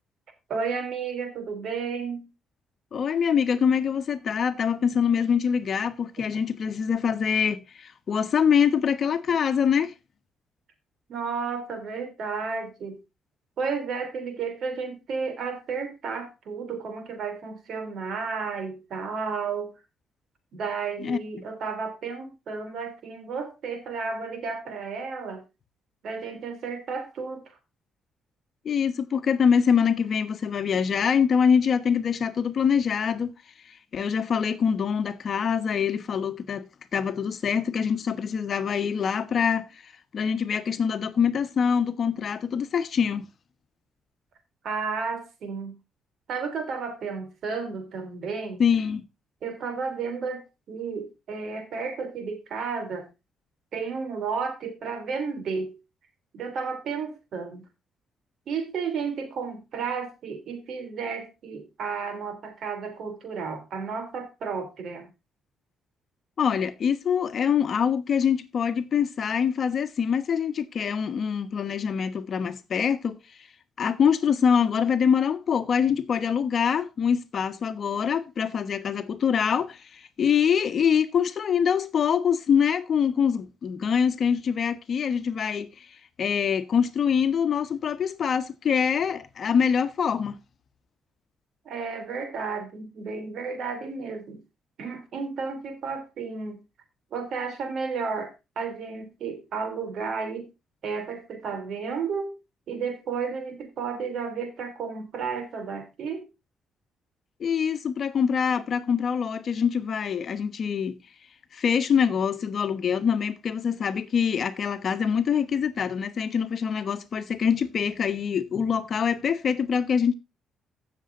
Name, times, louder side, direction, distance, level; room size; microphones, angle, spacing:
voice 1, 0.5-2.2 6.2-6.3 11.1-13.0 13.6-19.7 20.5-25.4 26.0-27.4 44.6-45.8 46.3-48.6 49.4-53.1 53.7-55.7 56.3-57.6 58.5-65.1 91.6-94.4 94.8-96.6 97.1-100.5 100.8-102.4 102.7-106.3, right 5 dB, 65° right, 3.1 m, -32 dB
voice 2, 2.9-9.9 21.0-21.5 28.6-33.3 33.9-43.3 48.6-49.1 66.4-73.2 73.8-85.7 86.2-90.3 107.4-111.0 111.5-120.1, left 7 dB, 50° left, 1.2 m, -24 dB
16.0 x 7.1 x 2.6 m
cardioid pair, 90°, 0 cm